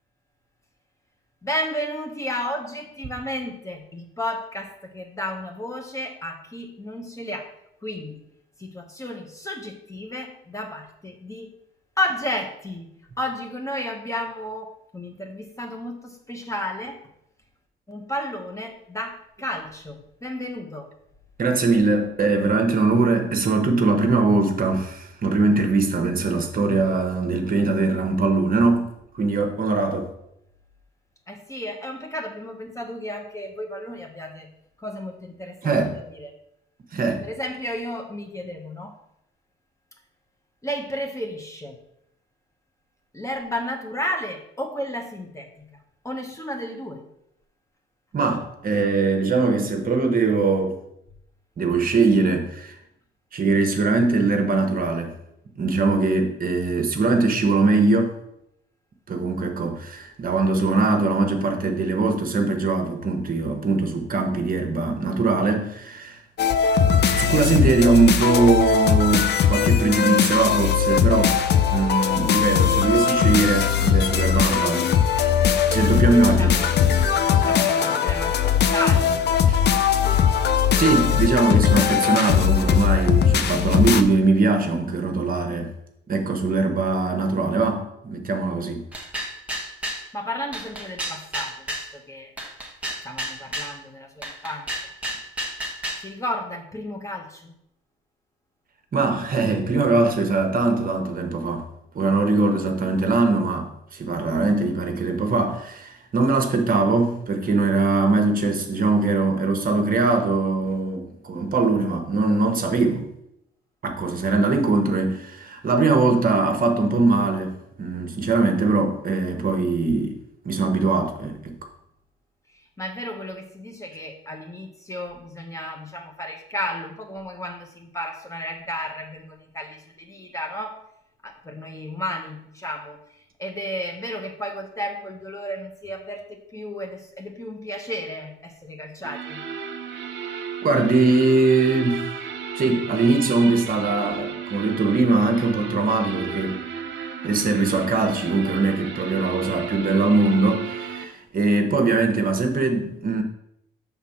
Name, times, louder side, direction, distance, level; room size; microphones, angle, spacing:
voice 1, 1.4-7.5 7.8-8.2 8.6-11.5 12.0-17.0 17.9-20.9 31.3-34.5 34.8-36.4 37.2-39.0 40.6-41.8 43.1-45.8 46.0-47.1 75.6-76.7 77.3-80.1 89.9-91.7 91.9-92.3 93.0-94.9 96.0-97.5 122.5-130.8 131.2-139.4, left 1 dB, 15° left, 1.0 m, -33 dB
voice 2, 21.4-30.1 35.6-36.0 36.9-37.2 48.1-50.8 51.6-52.7 53.3-55.1 55.6-58.1 59.1-66.2 67.1-71.4 71.7-74.9 75.7-76.5 79.5-79.6 80.7-85.7 86.1-88.9 98.9-101.7 101.9-113.1 113.8-120.2 120.4-121.5 140.6-142.1 142.5-146.6 147.2-153.2, right 3 dB, 45° right, 1.1 m, -21 dB
sound 1, 66.4-84.0, left 8 dB, 60° left, 0.6 m, -20 dB
sound 2, 88.9-90.1 90.5-91.9 92.4-93.7 94.2-96.1, equal, 5° right, 1.3 m, -31 dB
sound 3, 139.0-151.0, right 7 dB, 65° right, 0.9 m, -33 dB
6.0 x 3.6 x 5.8 m
cardioid pair, 90°, 20 cm